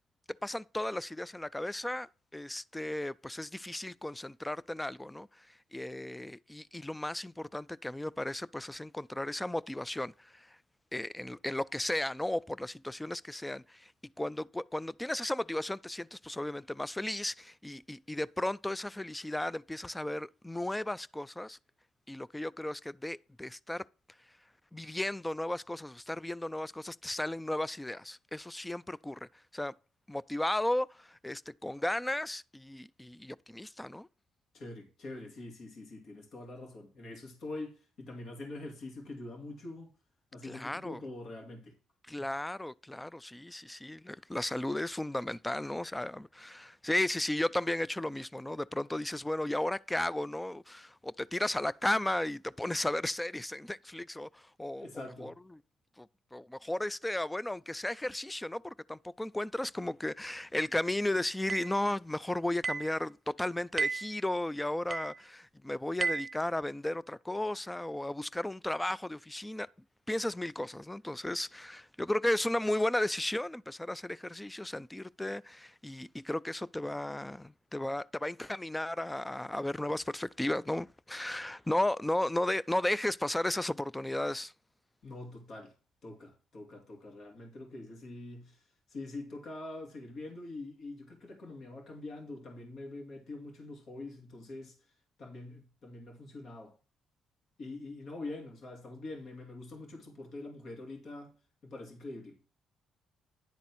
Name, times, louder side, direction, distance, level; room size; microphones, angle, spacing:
voice 1, 0.4-10.6 10.9-13.9 14.2-21.6 22.1-23.8 24.7-29.7 30.1-34.1 40.4-41.0 42.1-54.9 55.2-55.3 56.0-56.1 56.3-69.7 70.1-84.5, left 1 dB, 10° left, 0.3 m, -34 dB
voice 2, 34.5-39.9 40.3-41.8 54.7-55.4 85.0-85.7 86.0-94.9 95.2-96.8 97.6-101.4 101.6-102.4, left 2 dB, 65° left, 2.7 m, -44 dB
sound 1, 61.5-61.8 62.6-62.9 63.8-64.1 64.9-65.2 66.0-66.4, right 4 dB, 35° right, 0.7 m, -33 dB
10.5 x 4.1 x 6.0 m
cardioid pair, 90°, 0 cm